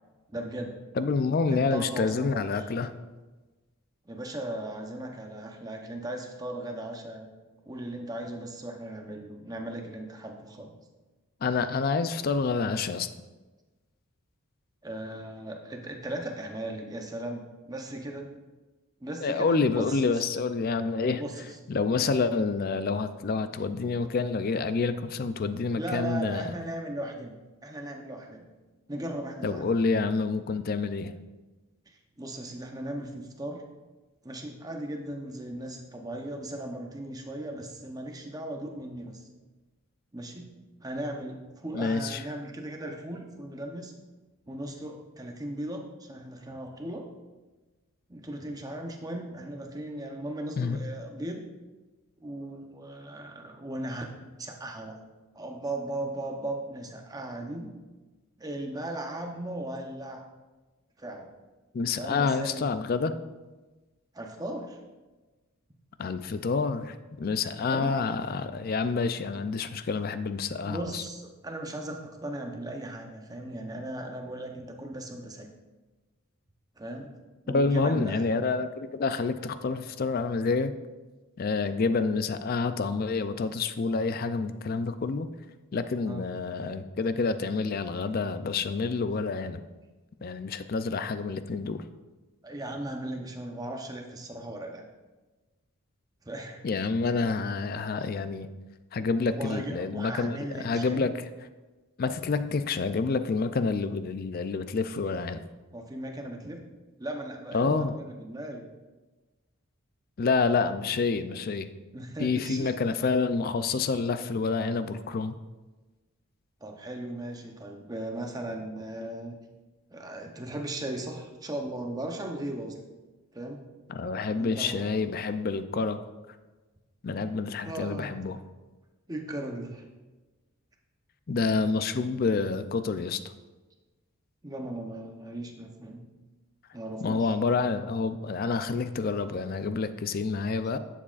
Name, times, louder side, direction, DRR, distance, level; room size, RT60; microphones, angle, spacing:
voice 1, 0.3-0.8 1.5-2.6 4.1-7.3 7.7-10.7 14.8-18.3 19.0-20.3 21.2-21.3 25.8-27.3 27.6-28.5 28.9-29.7 31.9-33.6 34.2-39.2 40.1-40.5 40.8-43.9 44.5-47.1 48.1-51.4 52.2-54.9 55.3-57.7 58.4-60.2 61.0-61.3 62.0-62.7 64.1-64.8 67.7-68.0 70.6-75.5 76.8-77.1 77.4-78.2 86.1-86.2 92.4-94.9 96.2-96.6 99.3-101.1 102.7-102.8 105.7-106.6 107.0-108.7 111.9-112.8 116.6-119.4 119.9-122.8 123.3-123.7 124.4-124.9 127.7-128.2 129.1-129.8 134.4-136.1 136.7-137.3, right 1 dB, 15° right, 3 dB, 0.7 m, -37 dB
voice 2, 1.0-2.9 11.4-13.1 19.2-21.2 21.7-26.5 29.4-31.1 41.7-42.2 50.6-50.8 61.7-63.1 66.0-71.0 77.5-80.7 81.4-85.3 85.7-89.6 90.2-91.8 96.6-98.5 98.9-101.2 102.0-105.4 107.5-107.9 110.2-111.7 112.2-115.4 123.9-126.0 127.0-128.4 131.3-133.3 137.0-140.8, left 4 dB, 40° left, 12 dB, 0.4 m, -28 dB
11.0 x 7.3 x 2.4 m, 1.2 s
head